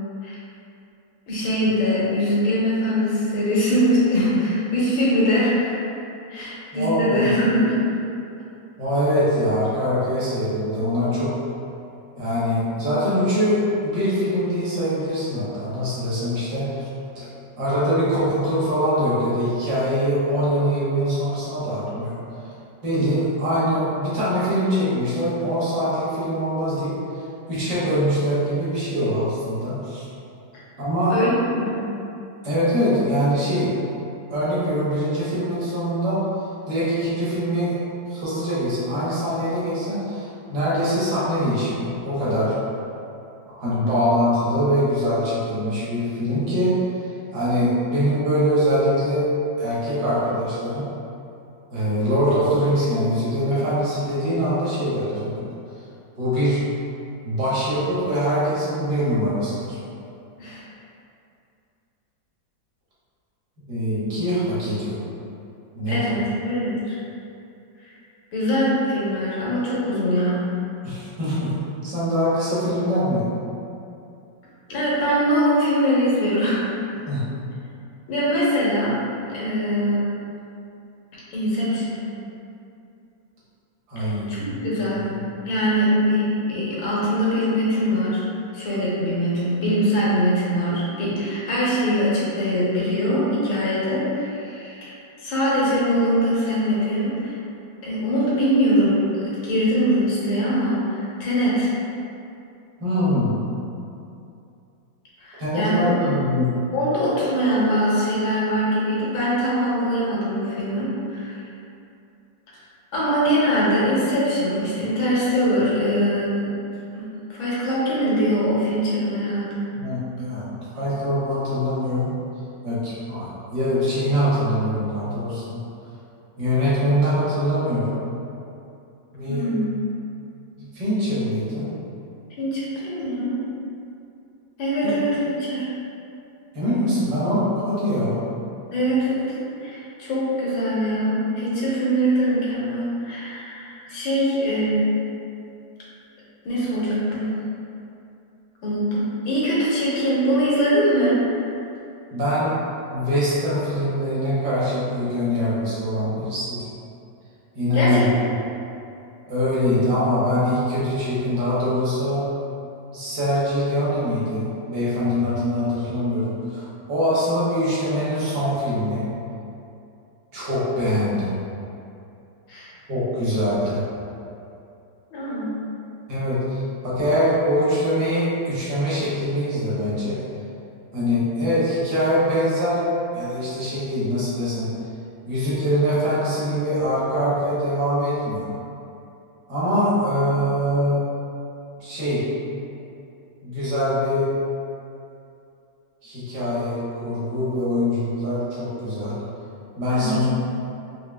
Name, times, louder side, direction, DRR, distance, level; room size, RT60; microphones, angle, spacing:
voice 1, 1.3-5.7 6.3-7.8 30.5-30.6 31.1-31.8 60.4-60.6 63.9-64.2 65.9-67.0 67.8-67.9 68.3-70.5 74.7-76.7 78.1-80.0 81.1-82.0 84.0-85.0 85.5-88.2 88.5-94.9 95.2-97.4 97.8-99.0 99.4-101.7 105.2-105.9 106.7-111.4 112.9-116.5 116.9-117.0 117.3-119.5 129.3-129.7 132.4-133.5 134.6-135.6 138.7-144.9 146.4-147.3 148.6-151.2 157.7-158.1 172.5-172.7 175.1-175.5 199.9-200.4, equal, 80° left, -7 dB, 1.7 m, -22 dB
voice 2, 6.4-7.3 8.8-11.3 12.2-16.9 17.1-17.2 17.6-22.2 22.8-27.2 27.5-30.1 30.8-31.1 32.4-33.7 34.3-36.2 36.7-37.8 38.1-42.5 43.6-46.7 47.0-49.3 49.6-50.9 51.7-55.5 56.2-56.6 57.2-59.8 63.7-64.9 65.7-66.0 70.8-71.5 71.8-73.3 77.1-77.4 83.9-84.5 102.8-103.4 105.4-106.6 119.7-122.1 122.6-125.6 126.4-128.0 129.1-129.5 130.6-131.7 134.8-134.9 136.5-138.2 152.1-152.5 152.9-156.6 157.5-158.1 159.3-162.3 162.9-169.1 170.3-171.5 172.9-173.8 176.1-180.2 180.9-182.8 183.1-184.7 185.3-188.5 189.5-191.0 191.8-192.2 192.5-192.6 193.4-194.3 196.0-199.1 199.8-200.4, equal, 60° right, -9 dB, 1.6 m, -23 dB
4.9 x 2.7 x 2.2 m, 2.7 s
omnidirectional pair, 2.1 m